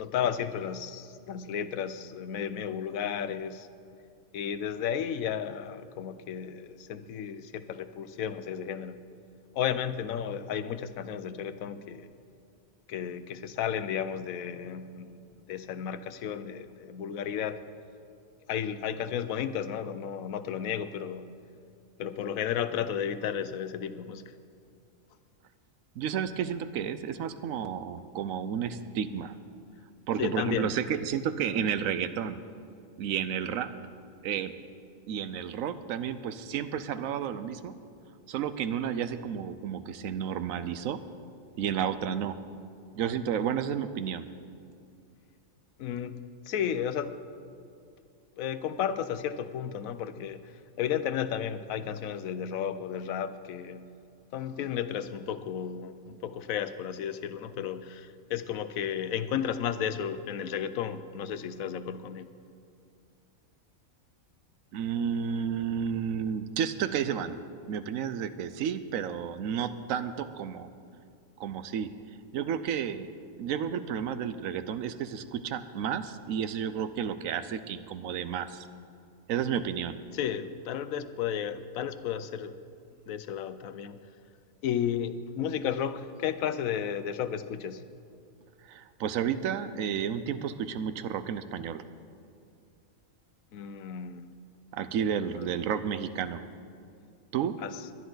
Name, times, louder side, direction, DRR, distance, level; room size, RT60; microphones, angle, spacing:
voice 1, 0.0-3.7 4.3-9.0 9.5-12.1 12.9-15.1 15.5-17.6 18.5-21.3 22.0-24.2 30.2-30.7 31.5-31.6 45.8-46.2 46.5-47.2 48.4-50.4 50.8-53.8 54.3-62.3 80.1-82.6 83.1-84.0 84.6-87.8 93.5-94.3 95.6-95.7 97.6-97.7, left 8 dB, 90° left, 12 dB, 1.1 m, -33 dB
voice 2, 26.0-29.4 30.1-32.4 33.0-33.7 34.2-34.5 35.1-37.7 38.3-41.0 41.6-42.4 43.0-44.2 64.7-67.4 67.7-70.7 71.4-71.9 72.3-73.1 73.4-78.7 79.3-80.0 88.6-91.8 94.7-96.4 97.3-97.6, right 8 dB, 80° right, 13 dB, 1.0 m, -31 dB
21.5 x 10.5 x 3.9 m, 2.4 s
omnidirectional pair, 1.4 m